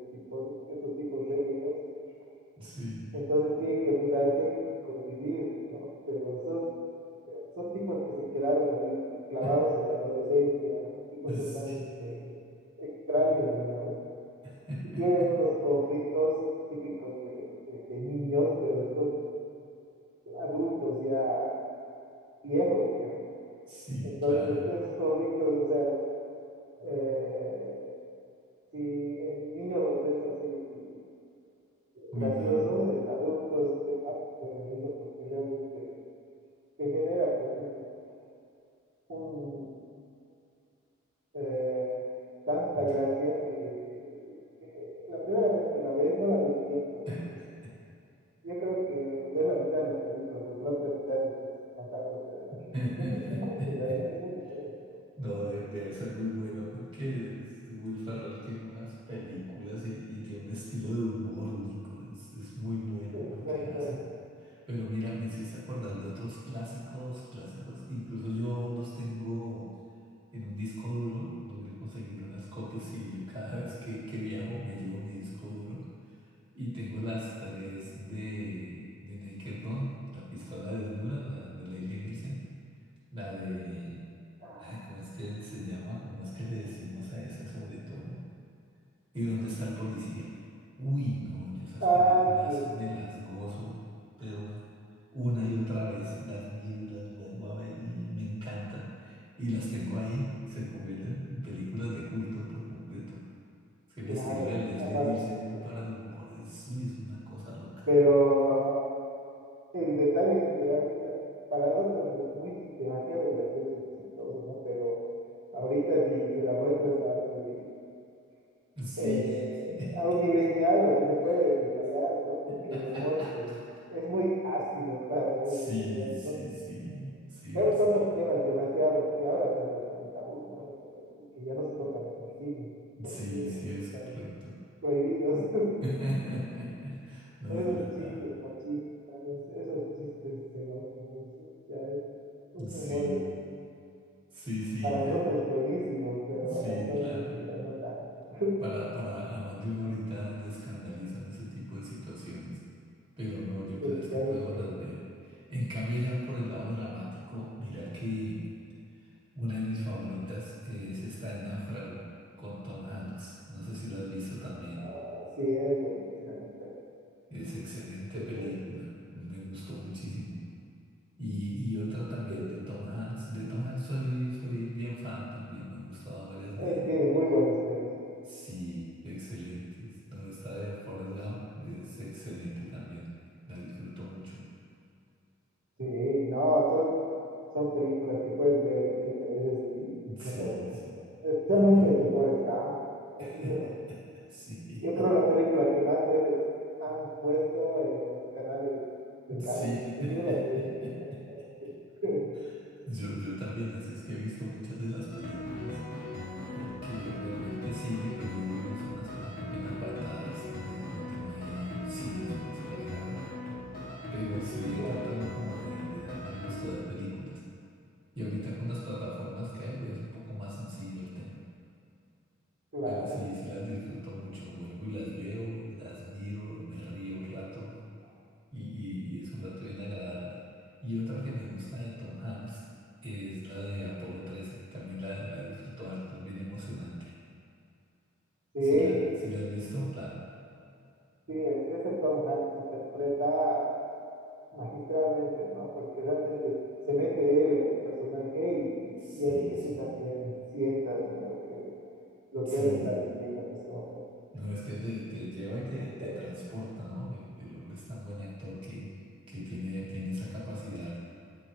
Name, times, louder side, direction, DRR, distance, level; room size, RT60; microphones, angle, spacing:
voice 1, 0.1-1.8 3.1-6.7 7.3-12.3 12.8-14.0 15.0-16.4 16.7-19.2 20.3-21.6 22.4-23.2 24.0-26.1 26.8-27.9 28.7-31.0 32.0-36.0 36.8-37.9 39.1-39.7 41.3-42.0 42.5-44.3 44.6-47.0 48.4-52.6 53.0-54.7 63.1-64.0 84.4-84.7 91.8-92.6 104.1-104.5 104.8-105.1 107.9-108.8 109.7-111.2 111.5-113.8 114.2-115.0 115.5-117.6 119.0-119.6 119.9-123.6 123.9-126.4 127.5-132.6 133.0-133.5 133.9-134.0 134.8-135.8 136.0-136.1 137.5-138.8 139.1-142.0 142.5-143.2 144.8-148.0 148.3-148.6 153.8-154.6 164.8-166.7 168.1-168.5 172.3-172.4 176.6-177.9 185.8-186.9 187.5-192.8 193.1-193.7 194.8-196.4 196.8-198.8 199.3-200.8 201.3-201.7 202.0-202.3 214.8-215.0 222.7-223.2 238.5-239.0 241.3-243.9 244.5-246.5 246.9-251.7 252.3-254.0 256.0-256.2, equal, 60° right, -7 dB, 1.1 m, -30 dB
voice 2, 2.6-3.0 9.4-9.6 11.3-11.7 14.4-15.3 23.7-24.6 32.1-32.7 42.7-42.9 47.1-47.4 52.5-54.0 55.2-64.0 64.4-69.7 70.3-75.8 76.5-82.4 83.1-84.0 84.6-88.2 89.1-90.3 90.8-93.8 94.2-94.6 95.1-103.2 103.9-107.9 118.7-119.3 119.7-119.9 122.5-123.3 125.5-128.0 133.0-134.5 135.8-138.2 142.6-143.2 144.3-145.2 146.4-147.3 148.6-152.6 153.2-158.5 159.3-162.0 162.4-164.9 167.3-170.5 171.2-176.9 178.2-183.1 183.5-184.4 189.8-190.8 191.5-192.1 193.2-194.0 194.3-195.0 199.3-201.2 201.6-201.7 202.8-205.8 206.1-206.2 206.5-213.2 214.1-217.4 218.1-221.4 222.8-227.8 228.5-230.4 230.8-232.6 233.0-237.1 238.6-238.9 239.2-240.2 249.0-249.9 252.4-252.9 254.3-258.9 259.3-261.0, equal, 25° right, -8 dB, 1.4 m, -38 dB
sound 1, 205.1-216.7, left 1 dB, 40° left, 1.0 m, -39 dB
9.5 x 3.7 x 3.0 m, 2.5 s
head